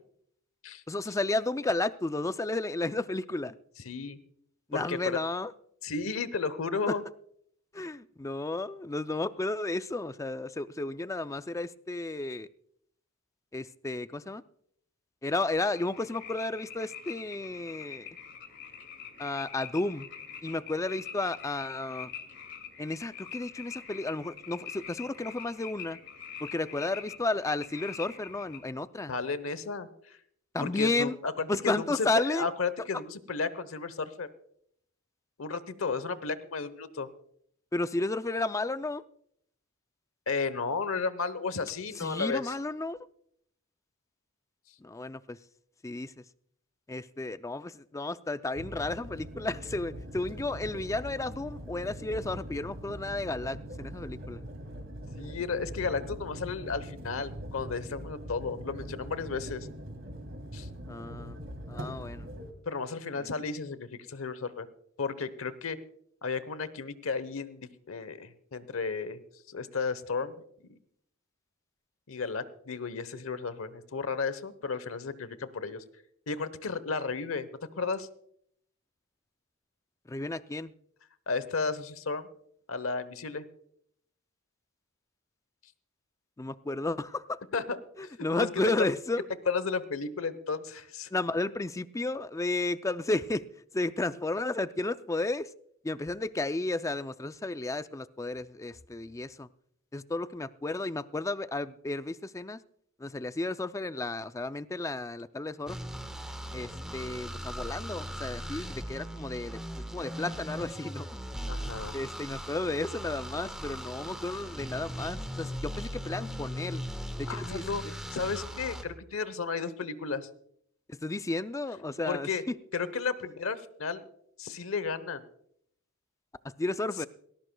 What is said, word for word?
O sea, o sea, salía Doom y Galactus, los dos salen en la misma película. Sí. Porque, Dame, pero... ¿no? Sí, te lo juro. no, no, no me acuerdo de eso. O sea, según yo nada más era este... Este, ¿cómo se llama? Era, era, yo me acuerdo, sí me acuerdo de haber visto este... A, a Doom. Y me acuerdo de haber visto a, a... En esa, creo que de hecho en esa película, a lo mejor, no, te aseguro que no fue más de una. Porque recuerdo haber visto al, al Silver Surfer, ¿no? En, en otra. Sale en esa. También. Doom, pues ¿cuánto sale? Se, acuérdate que Doom se pelea con Silver Surfer. Un ratito, es una pelea como de un minuto. Pero Silver Surfer era malo, ¿no? Eh, no, no era malo. O sea, sí, no. ¿Sí era malo, no? No, bueno, pues, si dices. Este, no, pues, no, está, está bien rara esa película. Según yo, el villano era Doom o era Silver Surfer, pero yo no me acuerdo nada de Galactus en esa película. Sí, era, es que Galactus nomás sale al, al final, cuando está jugando todo. Lo mencionan varias veces. Ah, ah, bueno. Pero nomás al final sale y se sacrifica a Silver Surfer. Porque creo que había como una química ahí en, eh, entre esta Storm y, y Galactus, digo, y este Silver Surfer. Estuvo rara eso, pero al final se sacrifica por ellos. Y acuérdate que la revive, ¿no te acuerdas? ¿Reviven a quién? A esta Susie Storm, a la Invisible. No me acuerdo. No me acuerdo de eso. ¿Te acuerdas de la película entonces? Nada más del principio, de cuando se, se transforman, o sea, adquieren los poderes y empiezan de que ahí, o sea, a demostrar sus habilidades con los poderes, este, y eso. Eso es todo lo que me acuerdo. Y me acuerdo haber visto escenas donde salía Silver Surfer en la, o sea, obviamente en la, en la tabla de Zoro, este, o sea, volando, o sea, así, de que era como de, de como de plátano, algo así, ¿no? Este, me acuerdo de eso nada más, pero no me acuerdo de nada más. O sea, yo pensé que peleaban con él. De hecho, ah, no, ¿sabes qué? Creo que tienes razón, hay dos películas. Estoy diciendo, o sea... Porque sí. Creo que la primera al final sí le ganan. ¿A Silver Surfer?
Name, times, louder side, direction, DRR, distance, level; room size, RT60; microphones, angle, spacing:
voice 1, 0.9-3.5 4.7-5.5 6.9-7.0 7.7-12.5 13.5-14.4 15.2-18.1 19.2-20.1 20.4-22.1 22.8-26.0 26.4-29.1 30.5-31.2 31.5-32.5 37.7-39.0 42.0-43.0 44.8-45.4 45.8-46.1 46.9-54.4 60.9-61.4 61.7-62.3 63.2-63.3 80.1-80.7 86.4-87.4 88.0-89.2 91.1-93.5 93.7-95.5 95.8-99.5 99.9-102.6 103.0-105.8 106.5-109.6 109.9-111.1 111.9-116.8 117.2-117.6 120.9-122.5 126.4-127.1, left 2 dB, 15° left, 13 dB, 0.4 m, -33 dB
voice 2, 3.8-4.2 4.7-5.2 5.8-7.0 29.1-30.2 30.6-34.3 35.4-37.1 40.3-42.5 55.2-59.7 60.5-60.7 62.7-64.7 65.0-65.8 66.2-69.2 69.5-70.4 70.7-70.8 72.1-75.8 76.3-77.5 77.8-78.1 81.3-82.3 82.7-83.4 87.5-88.5 89.5-91.1 111.5-111.9 117.3-117.8 118.1-120.3 122.1-122.4 122.7-124.0 124.4-125.2, left 4 dB, 80° left, 15 dB, 1.0 m, -33 dB
sound 1, 15.5-28.6, left 8 dB, 55° left, 2.4 m, -45 dB
sound 2, 48.5-62.5, equal, 70° right, 2.5 m, -42 dB
sound 3, 105.7-118.8, equal, 5° right, 1.3 m, -39 dB
18.5 x 17.5 x 2.3 m, 0.68 s
head